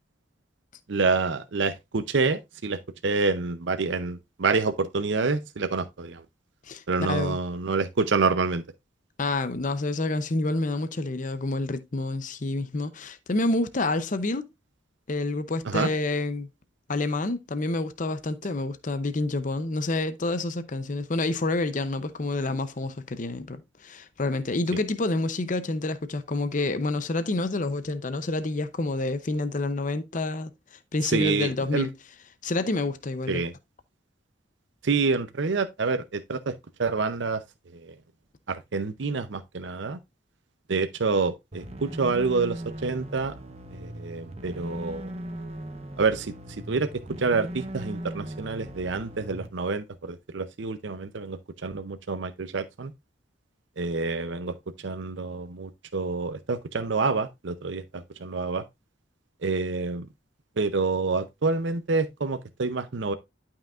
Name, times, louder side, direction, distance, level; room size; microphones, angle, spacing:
voice 1, 0.9-6.2 6.9-8.6 15.6-15.9 24.7-24.8 31.0-31.9 33.3-33.5 34.8-36.5 36.8-37.9 38.5-40.0 40.7-43.3 43.7-45.1 46.0-46.3 46.7-46.9 47.2-52.9 53.8-54.6 54.8-58.6 59.4-60.1 60.6-63.1, right 4 dB, 65° right, 0.6 m, -27 dB
voice 2, 6.6-7.4 9.2-14.5 15.1-16.5 16.9-31.9 32.4-33.4, left 2 dB, 40° left, 0.7 m, -28 dB
sound 1, 41.5-49.5, right 1 dB, 30° right, 0.9 m, -39 dB
11.5 x 5.7 x 2.5 m
head